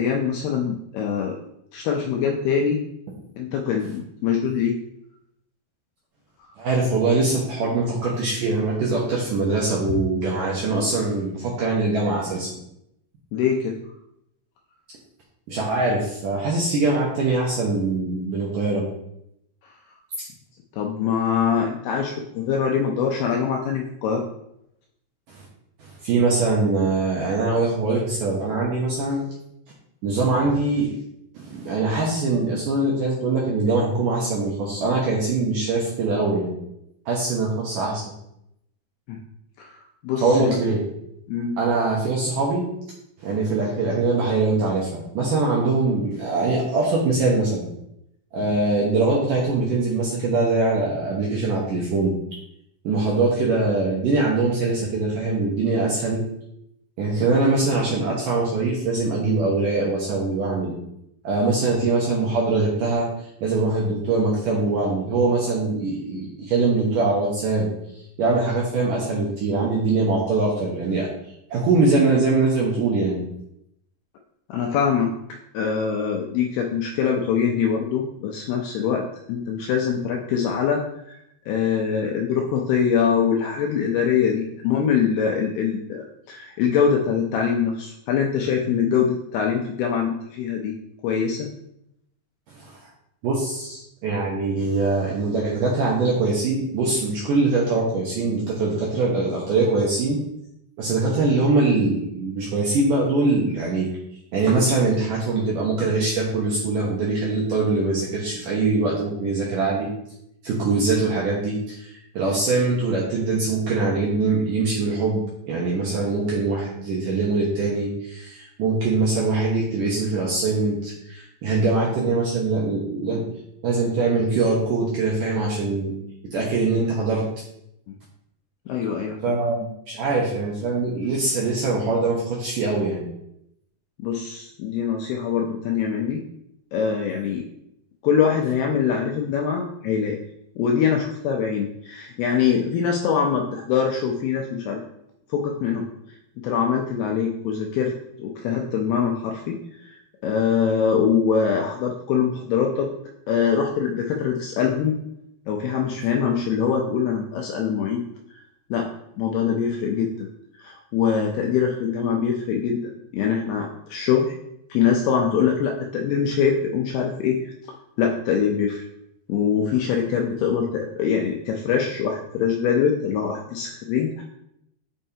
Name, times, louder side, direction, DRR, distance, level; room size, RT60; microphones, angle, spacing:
voice 1, 0.0-1.4 1.7-2.8 3.4-4.8 13.3-13.8 20.7-24.2 39.1-39.2 39.6-39.8 40.0-40.5 41.3-41.6 74.5-75.1 75.5-81.2 81.5-90.7 91.0-91.5 121.6-121.7 128.7-129.2 134.0-136.2 136.7-137.4 138.0-140.2 140.6-144.8 145.3-145.9 146.4-147.9 148.2-152.9 153.3-155.0 155.5-158.0 158.3-158.4 158.7-158.9 159.2-160.3 160.6-162.8 163.1-164.4 164.7-167.5 168.0-168.8 169.3-174.2, left 7 dB, 80° left, 1 dB, 2.3 m, -23 dB
voice 2, 6.6-12.5 15.5-18.8 25.3-25.5 25.8-29.2 30.0-30.9 31.4-36.5 37.1-38.1 40.2-40.8 41.6-42.6 43.2-47.7 48.3-52.1 52.8-56.2 57.0-60.8 61.2-63.1 63.4-67.7 68.2-71.1 71.5-73.2 92.5-92.7 93.2-100.2 100.8-103.9 104.3-109.9 110.4-111.9 112.1-123.2 123.6-125.9 126.3-127.2 129.2-133.0, right 3 dB, 70° right, -4 dB, 2.0 m, -22 dB
8.7 x 5.4 x 2.8 m, 0.78 s
omnidirectional pair, 5.2 m